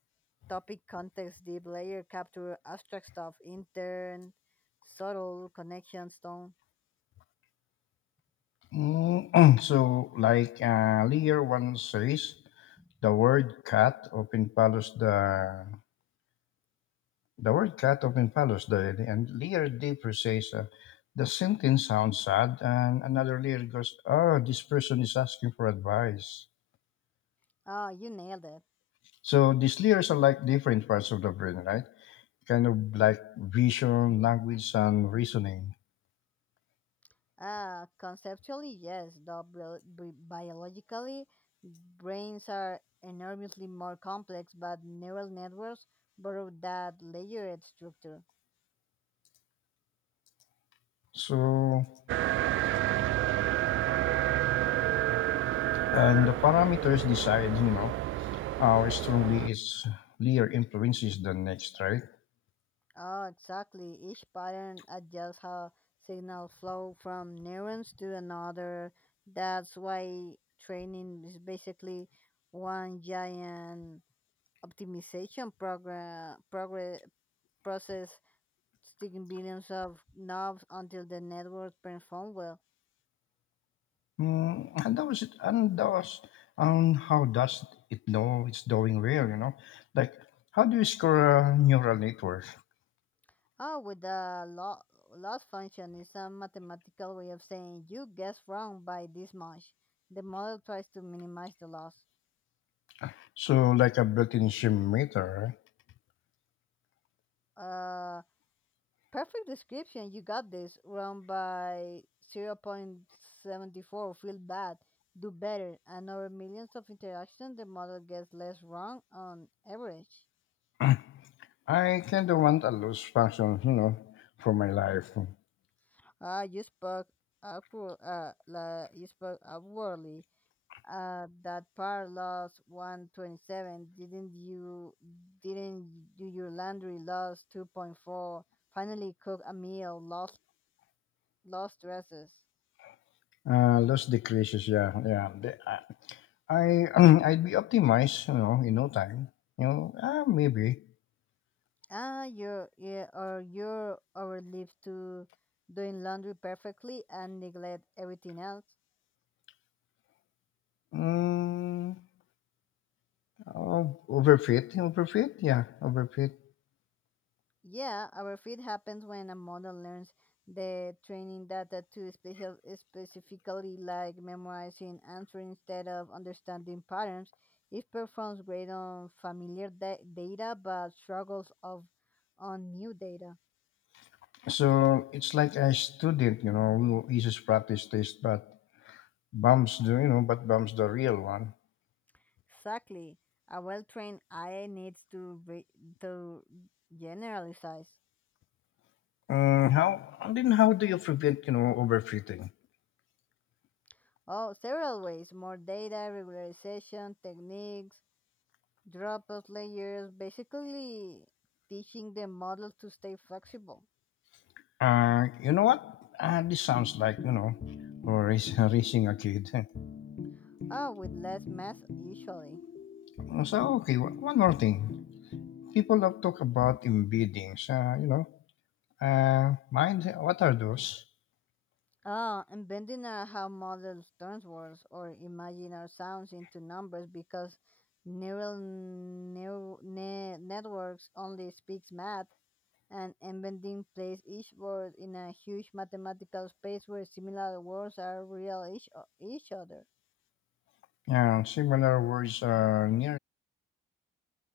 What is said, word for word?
Topic, context, deep layer, capture, abstract stuff, intern, subtle, connection, stone. Mm, so, like uh, Layer One says, the word cat often follows the the word cat often follows the and Layer Deeper says uh, the sentence sounds sad, and another layer goes, "Oh, this person is asking for advice." Ah, you nailed it. So these layers are like different parts of the brain, right? Kind of like vision, language, and reasoning. Ah, conceptually, yes, though bi- bi- biologically, brains are enormously more complex, but neural networks borrow that layered structure. So, and the parameters decide, you know, how strongly its layer influences the next, right? Oh, exactly. Each pattern adjusts how signal flow from neurons to another. That's why training is basically one giant optimization program progress process, sticking billions of knobs until the network perform well. Mm, and that was it. And that was, and how does it know it's doing well, you know? Like, how do you score a neural network? Oh, with the lo- loss function is a mathematical way of saying you guessed wrong by this much. The model tries to minimize the loss. So, like a built-in shim meter, Uh, Perfect description. You got this. Run by zero point seven four. Feel bad. Do better. And over millions of interactions, the model gets less wrong on average. I kind of want a loss function, you know, for my life. Ah, you spoke upward, uh, la, you spoke upwardly. Uh, that part lost one twenty-seven. Didn't you? Didn't do your laundry? Lost two point four. Finally, cook a meal. Lost lost dresses. Uh, loss decreases, yeah, yeah. The- uh, I I'd be optimized, you know, in no time. You know, uh, maybe. Ah, you're yeah, or you're or lives to doing laundry perfectly and neglect everything else. Mm, oh, overfit, overfit, yeah, overfit. Yeah, our fit happens when a model learns the training data to special specifically like memorizing answers instead of understanding patterns. It performs great on familiar da- data but struggles of on new data. So it's like a student, you know, who uses practice test, but bumps the, you know, but bumps the real one. Exactly. A well-trained A I needs to re- to generalize. Um, how and then how do you prevent, you know, overfitting? Oh, several ways. More data, regularization, techniques, drop-out layers, basically teaching the model to stay flexible. Uh, you know what? Uh, this sounds like, you know, raise, raising a kid. Oh, with less math usually. So, okay, one one more thing. People have talked about embeddings. Uh, you know, uh, mind, what are those? Ah, and bending are how models turns words or imagine our sounds into numbers because neural neu- ne- networks only speaks math and embedding places each word in a huge mathematical space where similar words are real each, each other. Yeah, similar words are near.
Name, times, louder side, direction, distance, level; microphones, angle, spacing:
voice 1, 0.5-4.3 4.8-6.5 12.8-12.9 27.7-28.6 37.4-41.2 41.6-45.8 46.2-48.2 62.9-65.7 66.0-68.9 69.3-72.2 72.5-74.0 74.6-77.1 77.6-78.2 78.8-82.6 93.6-94.8 95.1-99.7 100.1-102.0 107.6-108.2 109.1-114.8 115.1-120.2 126.0-127.0 127.4-130.2 130.8-138.4 138.7-140.4 141.4-142.4 151.9-155.3 155.7-158.6 167.6-170.1 170.5-177.3 177.7-181.9 182.4-183.4 192.5-193.2 193.5-198.0 204.3-208.0 208.9-211.3 211.7-213.8 220.7-222.6 232.0-237.6 238.0-242.3 242.9-249.8, left 1 dB, 10° left, 6.0 m, -41 dB
voice 2, 8.7-12.3 13.0-15.8 17.4-26.4 29.2-32.2 32.5-35.7 51.1-52.0 55.9-58.0 58.6-62.1 84.2-90.2 90.5-92.6 103.0-105.5 120.8-121.1 121.7-124.1 124.4-125.3 130.7-130.8 142.8-142.9 143.4-146.2 146.5-149.3 149.6-150.8 160.9-162.0 163.5-166.4 184.4-188.5 188.9-189.0 189.3-191.5 199.3-202.5 214.8-217.6 218.1-219.7 223.3-224.9 225.7-228.3 229.0-231.0 251.1-253.2, left 14 dB, 80° left, 1.7 m, -27 dB
sound 1, 52.1-59.5, right 15 dB, 90° right, 1.6 m, -30 dB
sound 2, 216.7-226.8, left 7 dB, 50° left, 7.8 m, -43 dB
cardioid pair, 90°, 20 cm